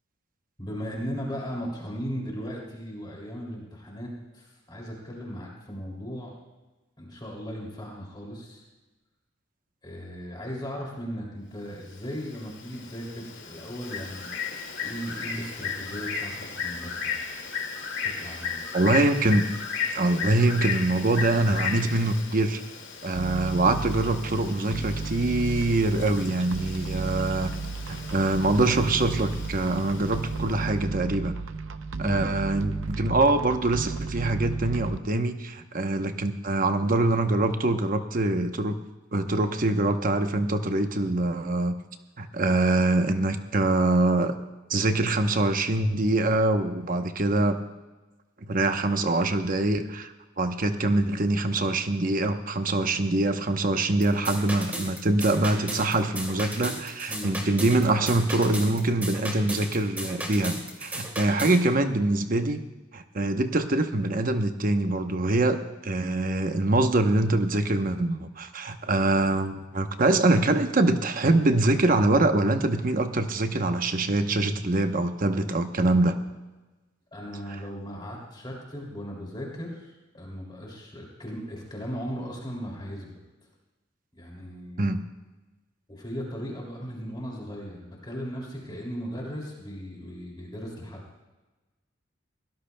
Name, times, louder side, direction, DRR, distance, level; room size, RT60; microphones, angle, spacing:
voice 1, 0.6-6.3 7.0-8.6 9.8-14.3 14.8-17.1 18.0-18.6 32.0-32.3 57.1-57.4 77.1-83.1 84.1-84.9 85.9-91.0, equal, 25° left, -1 dB, 2.8 m, -37 dB
Bird, 11.8-30.6, left 6 dB, 70° left, 2.2 m, -36 dB
voice 2, 18.7-19.4 19.9-22.6 23.0-27.5 27.9-31.3 32.0-38.8 39.1-41.7 42.2-44.4 44.7-47.6 48.4-60.5 60.8-62.6 62.9-76.2 84.8-85.0, right 2 dB, 45° right, 7 dB, 0.9 m, -24 dB
sound 1, 23.1-35.0, right 4 dB, 80° right, 0.7 m, -34 dB
sound 2, 54.0-61.6, right 1 dB, 10° right, 2.4 m, -35 dB
22.5 x 17.0 x 2.2 m, 1.2 s
head